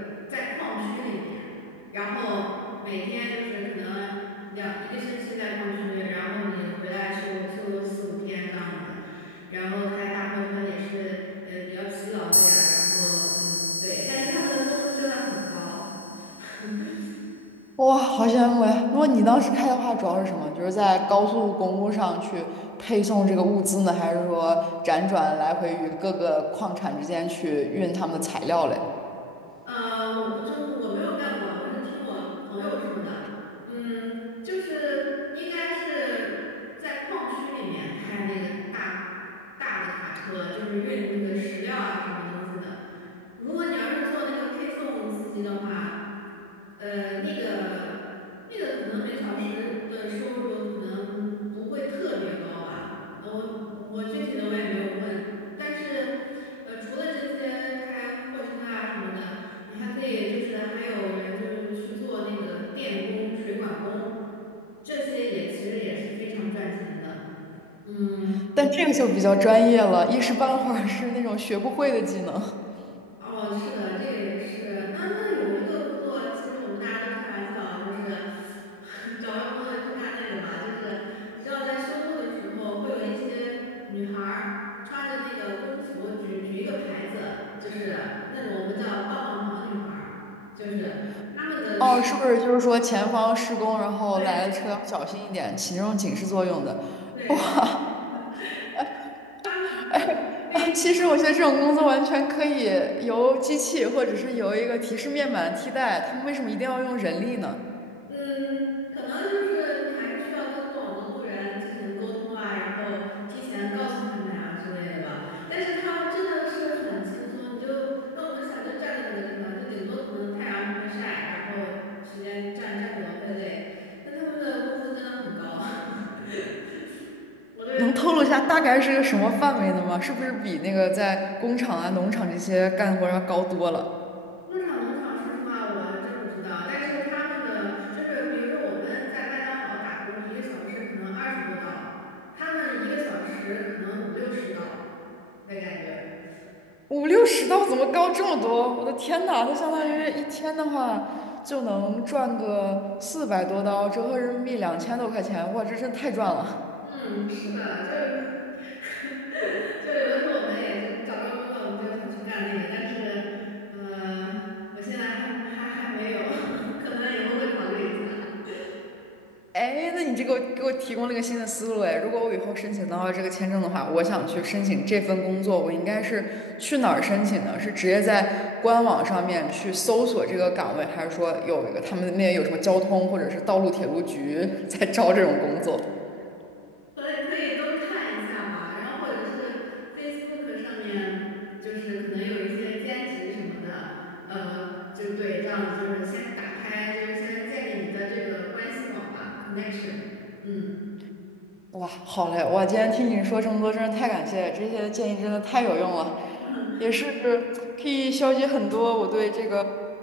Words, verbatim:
在矿区里面，然后每天就是可能两一个星期在矿区，然后你回来休休四五天这样子，然后开大货车也是呃比较疲劳的呀，然后嗯对，但是他们的工资真的很高。哇，好羡慕呀！如果你当时开的话，主要是什么？就是在高速公路上去配送这个物资呢，还是说辗转来回于各个矿产之间去运他们的材料嘞？呃，我就是我没有干过，我是听我朋友说的。嗯，就是应该是在矿区里面开那个大大的卡车，就是运那个石料啊什么东西的。如果你要是做那个配送司机的话，呃，那个那个可能每小时的收入可能不会特别高吧。呃我我具体的我也没有问，但是呃，除了这些开货车啊什么的。你还可以就是还有人就是去做那个电工、水管工，这些也其实也是非常赚钱的。嗯，但这个就比较专业了，一时半会儿是那种学不会的技能。哦，是的，这个也是。那那有一个工作，其实我们大家都开玩笑，就是找完工作去干那个吧，就是知道在修路的时候会有一些女孩儿穿着那个工服举举一个牌子，就是那种我们叫棒棒糖女孩儿，就是他们的哦，是不是就是说前方施工，然后来的对车要小心一点，起那种警示作用的？对，他们其实我觉得这种工作完全可以由机器或者是由一个提示面板替代，他们为什么一定要用人力呢？嗯，可能就是你还是需要跟过往的路人进行沟通啊，然后提前告诉他们呀、之类的吧。但是他们真的是很轻松，你就那我们想就站在那个地方，就顶多可能太阳不会晒，然后时间站站久了会累，但他们的工资真的很高。我能透露一下大概是个什么范围的吗？是不是比那个在工厂啊、农场这些干活要高多了？工厂农场，说实话我真不知道，但是他们的就是比如说我们在麦当劳打工，一个小时可能二十多刀，他们一个小时可能五六十刀的感觉。五六十刀怎么高这么多？我的天呐，它相当于一天的话就能赚个四百多刀，折合人民币两千多块钱，哇，这真太赚了！嗯，是的，就就有的时候我们也是找着工作，我们就想去干那个，但是呃，我现在还还还没有，可能以后会考虑一下。哎，那你这个给我提供了一个新的思路哎。如果我以后申请到这个签证的话，我想去申请这份工作，我应该是去哪儿申请呢？是直接在官网上面去搜索这个岗位，还是说有一个他们那边有什么交通或者是道路铁路局在招这种工作？可以可以都看一下嘛，然后或者是 Facebook 上面，就是可能有一些兼职什么的，呃，就对，这样子就是先打开，就是先建立你的这个关系网吧，connection，嗯。哇，好嘞！哇，今天听你说这么多，真是太感谢了，这些建议真的太有用了，也是可以消解很多我对这个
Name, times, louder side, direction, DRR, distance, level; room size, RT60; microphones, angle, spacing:
voice 1, 0.3-1.5 1.9-2.4 2.8-4.1 4.5-15.9 16.1-17.1 29.7-33.2 33.6-34.2 34.4-35.0 35.3-36.4 36.8-38.9 39.6-43.1 43.4-45.9 46.8-47.9 48.5-52.9 53.2-55.2 55.6-64.1 64.8-67.2 67.8-68.5 73.2-83.6 83.9-84.5 84.8-90.1 90.6-91.0 91.3-92.0 94.1-94.6 97.1-97.5 98.1-98.7 99.4-100.1 100.5-101.1 108.1-121.7 122.0-127.0 127.5-128.0 134.5-141.9 142.3-144.8 145.5-146.0 146.3-146.4 149.7-150.0 156.8-158.3 158.5-164.4 164.7-168.8 187.0-191.2 191.6-194.6 194.9-200.0 200.4-200.7 206.4-206.9 207.1-207.3, left 1 dB, 70° left, -8 dB, 2.1 m, -30 dB
sound 1, 12.3-16.1, left 2 dB, 85° left, 0.3 m, -25 dB
voice 2, 17.8-22.5 22.8-28.8 68.6-72.6 91.8-97.0 97.3-97.8 98.8-99.1 99.9-100.1 100.5-107.6 127.8-133.9 146.9-156.5 169.5-185.8 201.7-206.4 206.8-207.5 207.8-209.6, left 1 dB, 5° left, 5 dB, 0.6 m, -23 dB
12.5 x 9.8 x 2.7 m, 2.8 s
figure-of-eight pair, 90°, 0 cm